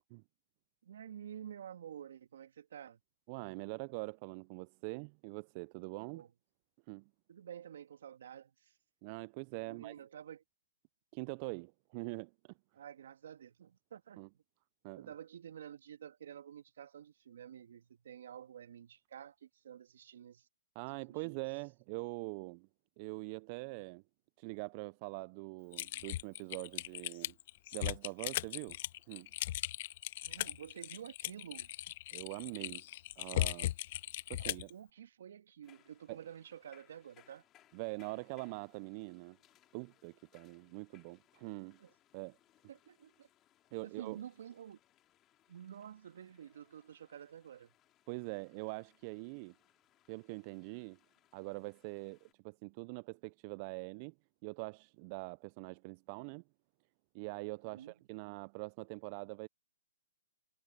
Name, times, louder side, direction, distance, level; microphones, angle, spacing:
voice 1, 0.8-3.0 6.2-6.3 7.3-8.8 9.6-10.4 12.7-14.4 15.0-20.5 21.1-21.3 30.2-31.7 34.4-37.4 41.8-41.9 42.7-43.3 43.8-44.8 45.5-47.7 57.6-57.9, right 9 dB, 60° right, 2.0 m, -50 dB
voice 2, 3.3-6.2 6.9-7.1 9.0-9.9 11.1-12.5 14.2-14.3 14.8-15.1 20.8-22.7 23.0-24.0 24.4-27.4 27.7-28.8 29.1-29.3 32.1-32.8 33.2-33.7 34.3-34.7 36.1-36.2 37.7-39.4 39.7-41.8 42.1-42.4 43.7-44.2 48.1-49.6 50.1-51.0 51.3-54.1 54.4-56.4 57.1-59.5, right 29 dB, 35° right, 0.3 m, -43 dB
Typing, 25.7-34.7, left 15 dB, 45° left, 0.6 m, -38 dB
sound 1, 35.6-52.3, left 13 dB, 20° left, 3.7 m, -70 dB
hypercardioid pair, 140°, 0 cm